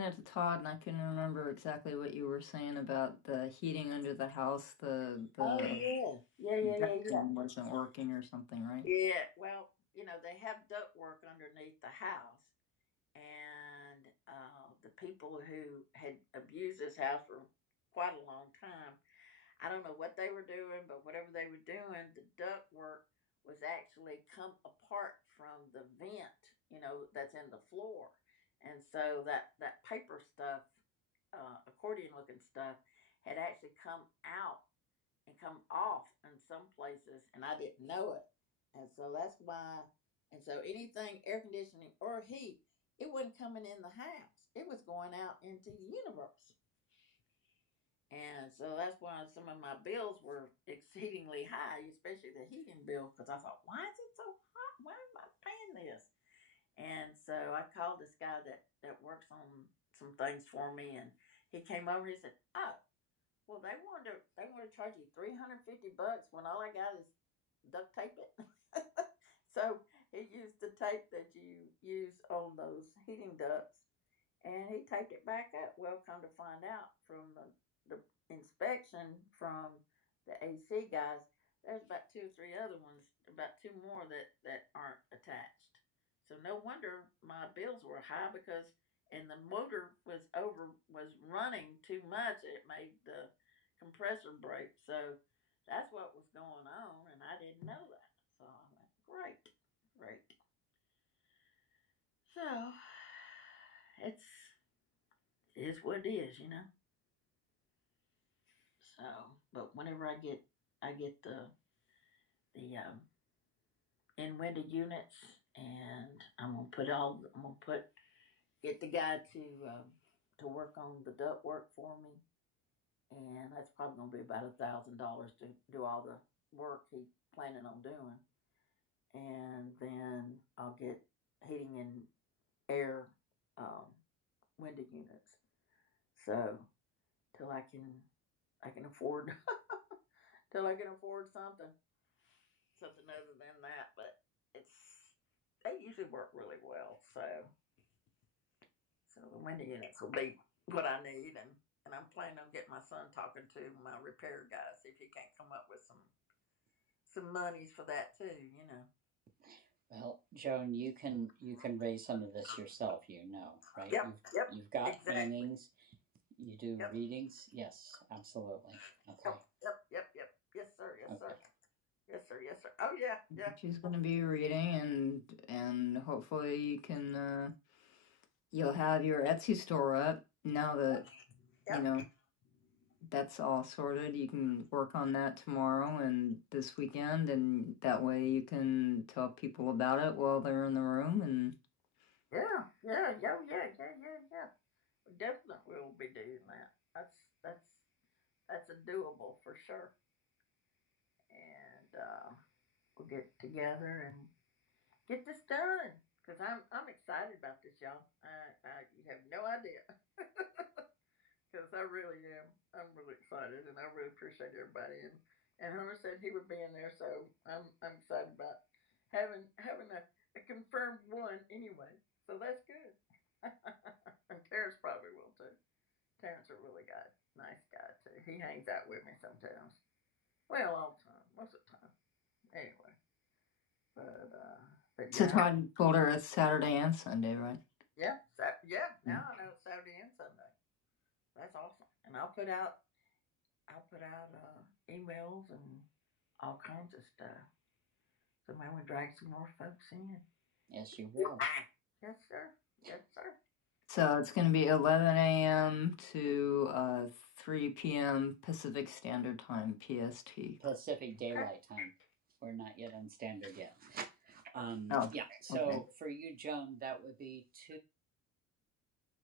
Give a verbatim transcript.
It's Todd, and I couldn't remember exactly what you were saying about the heating under the house. The the oh yeah, yeah, yeah, yeah, yeah. wasn't working or something, right? Yeah. Well, you know, they have ductwork underneath the house, and uh, the people who had abused this house for quite a long time, I don't know what they were doing, but whatever they were doing, the ductwork was actually come apart from the vent, you know, that's in the floor. And so that, that paper stuff, uh, accordion looking stuff, had actually come out and come off in some places, and I didn't know it. And so that's why, and so anything air conditioning or heat, it wasn't coming in the house. It was going out into the universe. And so that's why some of my bills were exceedingly high, especially the heating bill, because I thought, why is it so hot? Why am I paying this? And so I called this guy that, that works on some things for me, and he came over. He said, "Oh, well, they wanted to they want to charge you three hundred fifty bucks when all I got is duct tape it." So he used the tape that you use on those heating ducts, and he taped it back up. Well, come to find out from the, the inspection from the A C guys, there's about two or three other ones, about two more that, that aren't attached. So no wonder my bills were high, because, and the motor was over, was running too much. It made the compressor break. So that's what was going on, and I didn't know that. So I went, great, great. So it's, it is what it is, you know. So, but whenever I get, I get the, the, um, in-window units, and I'm gonna put all, I'm gonna put, get the guy to, um, to work on the duct work for me, and that's probably gonna be about a thousand dollars to do all the work he's planning on doing, and then I'll get heating and air, um, window units, so till I can, I can afford, till I can afford something. Something other than that, but it's, they usually work really well, so so the window units will be what I need, and, and I'm planning on getting my son talking to my repair guy, see if he can't come up with some some monies for that too, you know. Well, Joan, you can you can raise some of this yourself, you know, right? Yep, you've, yep. You've got exactly. trainings, you do yep. readings, yes, absolutely. Okay. Yep, yep, yep, yep. Yes, sir, yes, okay. sir. Yes, sir. Yes, sir. Oh, yeah, yeah. She's going to be reading, and and hopefully you can, uh, you'll have your Etsy store up now that, yep. you know, that's all sorted. You can work on that tomorrow and this weekend, and that way you can tell people about it while they're in the room. And yeah, yeah, yeah, yeah, yeah, yeah, yeah. We definitely will be doing that. That's that's that's a doable for sure. And uh, we'll get together and get this done, because I'm I'm excited about this, y'all. I, I you have no idea, because I really am. I'm really excited, and I really appreciate everybody. And and Hunter said he would be in there, so I'm I'm excited about having having a, a confirmed one anyway. So that's good. And Terrence probably will too. Terrence a really guy, nice guy too. He hangs out with me sometimes. Well, all the time, most of the time. Anyway, but uh, but so yeah. Todd told her it's Saturday and Sunday, right? Yeah, sa- yeah. Now mm. I know it's Saturday and Sunday. That's awesome. And I'll put out, I'll put out uh, emails and all kinds of stuff. So maybe we drag some more folks in. Yes, you will. Yes, sir. Yes, sir. So it's going to be eleven a.m. to uh, three p.m. Pacific Standard Time, P S T. Pacific Daylight Time. We're not yet on standard yet. Um, oh, yeah, so okay. For you, Joan, that would be two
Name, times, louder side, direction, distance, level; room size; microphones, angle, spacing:
voice 1, 0.0-5.7 6.6-6.7 7.1-8.8 97.6-97.7 173.6-175.2 175.5-177.5 178.5-180.2 180.4-181.0 181.7-182.0 183.1-191.5 235.1-237.6 239.1-239.2 253.9-257.1 257.4-260.5 264.9-265.1 265.5-265.8, left 9 dB, 80° left, 0.7 m, -34 dB
voice 2, 5.4-7.2 8.8-9.6 9.9-12.4 13.1-17.5 17.9-23.0 23.4-24.5 24.8-26.3 26.7-28.1 28.6-30.6 31.3-34.6 35.3-38.2 38.7-39.9 40.3-42.5 43.0-44.3 44.5-46.3 48.1-56.0 56.3-58.6 58.8-59.7 59.9-62.8 63.5-67.0 67.6-68.5 68.7-73.6 74.4-77.5 77.9-78.0 78.3-79.8 80.3-81.2 81.6-85.0 85.2-85.5 86.3-88.7 89.1-93.3 93.8-95.2 95.7-98.0 98.4-98.7 99.1-99.3 100.0-100.2 102.3-104.5 105.5-106.7 108.8-110.4 110.8-111.5 112.5-113.0 114.2-118.3 118.6-119.9 120.4-122.2 123.1-126.2 126.5-127.1 127.4-128.2 129.1-131.0 131.4-132.1 132.7-133.1 133.6-133.9 134.6-135.2 136.2-136.7 137.3-138.0 138.6-139.8 140.2-141.7 142.8-144.1 144.5-145.0 145.6-147.5 149.2-150.3 150.7-151.6 151.9-156.0 157.1-158.9 162.5-162.6 163.6-164.6 164.9-165.2 166.8-166.9 168.7-168.9 169.2-169.4 169.6-170.3 170.5-171.3 172.1-173.5 176.9-177.0 180.9-181.2 181.7-182.0 192.3-194.5 195.1-196.7 196.9-197.1 197.4-197.6 198.5-199.9 201.3-202.4 203.0-204.3 205.1-206.0 206.3-209.8 210.2-210.8 211.5-215.2 215.6-218.6 219.1-220.0 220.5-222.0 222.3-222.9 223.4-223.9 224.3-225.5 226.2-227.1 227.4-229.7 230.5-231.9 232.5-232.9 234.0-235.4 238.0-240.5 241.4-241.7 242.0-242.7 243.7-245.8 246.4-247.5 248.5-250.2 251.2-251.6 252.0-252.5 252.9-253.3 261.3-261.5 261.8-261.9, left 6 dB, 40° left, 0.7 m, -44 dB
voice 3, 159.4-164.1 164.5-165.9 166.4-168.8 169.0-169.3 171.1-171.2 250.7-251.4 252.8-253.0 260.6-261.9 262.4-267.8, right 6 dB, 30° right, 0.4 m, -43 dB
2.9 x 2.8 x 3.1 m
cardioid pair, 145°, 31 cm